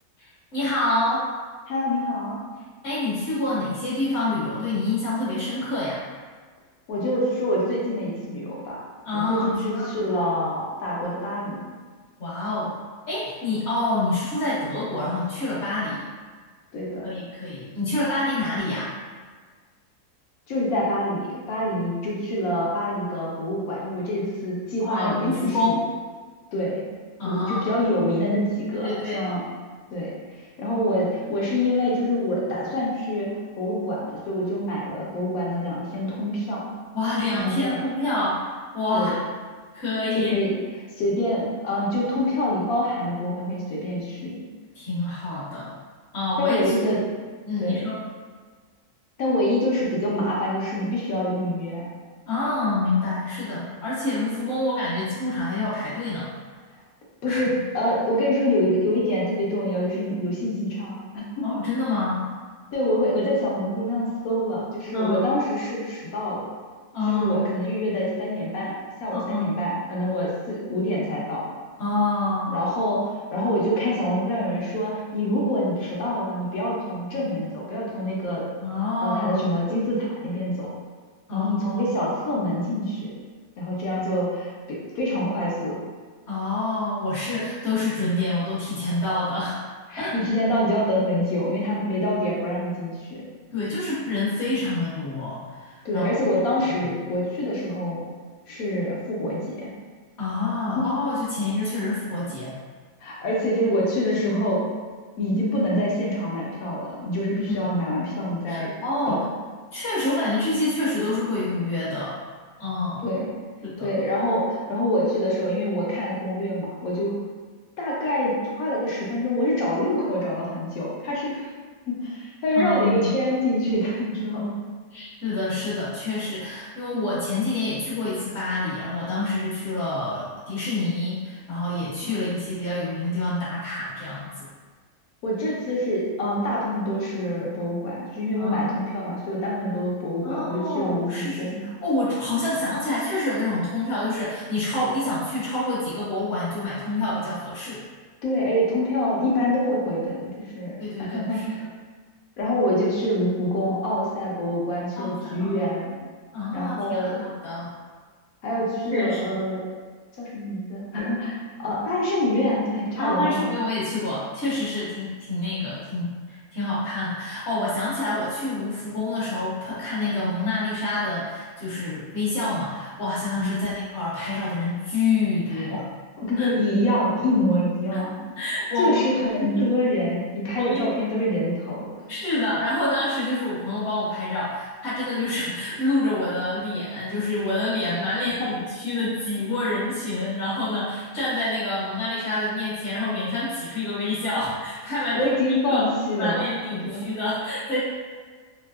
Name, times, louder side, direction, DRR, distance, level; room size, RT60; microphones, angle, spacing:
voice 1, 0.2-1.3 2.8-6.0 9.0-9.9 12.2-12.8 13.1-16.1 17.0-18.9 24.8-25.8 27.2-27.7 28.7-29.3 36.9-39.2 39.7-40.4 44.7-45.7 46.1-46.7 47.4-48.0 52.3-56.3 57.2-57.6 61.4-62.2 64.9-65.3 66.9-67.4 69.1-69.5 71.8-72.5 78.6-79.5 81.3-81.9 86.3-89.6 90.0-90.1 93.5-96.1 96.7-96.8 100.2-102.6 107.3-108.0 108.5-109.3 109.7-112.2 112.6-113.0 113.6-113.9 122.5-123.1 124.9-134.3 138.4-138.9 140.2-147.8 150.8-151.4 155.0-155.6 156.3-157.7 158.9-159.2 163.0-175.9 176.4-176.5 177.9-178.0 178.4-179.0 179.4-179.6 180.6-181.0 182.1-195.9 196.2-197.8, left 2 dB, 55° left, -10 dB, 1.1 m, -27 dB
voice 2, 1.7-2.4 6.9-8.8 9.1-11.6 16.7-17.0 20.5-25.7 26.5-26.8 27.2-29.4 29.9-30.1 30.4-33.3 33.6-36.6 37.4-37.8 38.9-39.1 40.2-40.5 41.0-44.4 46.4-47.0 47.6-47.8 49.2-51.9 57.2-61.4 62.7-66.4 67.1-71.5 72.5-78.5 79.0-80.7 81.3-83.1 83.6-85.8 89.9-93.2 95.8-98.0 98.5-99.7 100.7-100.9 103.0-104.6 105.2-108.7 109.1-109.2 113.0-113.3 113.8-117.2 117.8-121.5 121.9-124.6 132.3-132.4 135.2-141.6 148.2-151.6 152.4-156.0 156.5-157.2 158.4-159.7 160.2-163.6 173.4-173.6 175.6-175.7 176.2-178.2 178.8-181.9 188.2-188.5 195.1-196.5 196.9-197.1, left 1 dB, 80° left, -4 dB, 1.2 m, -26 dB
3.2 x 2.7 x 2.3 m, 1.5 s
omnidirectional pair, 1.5 m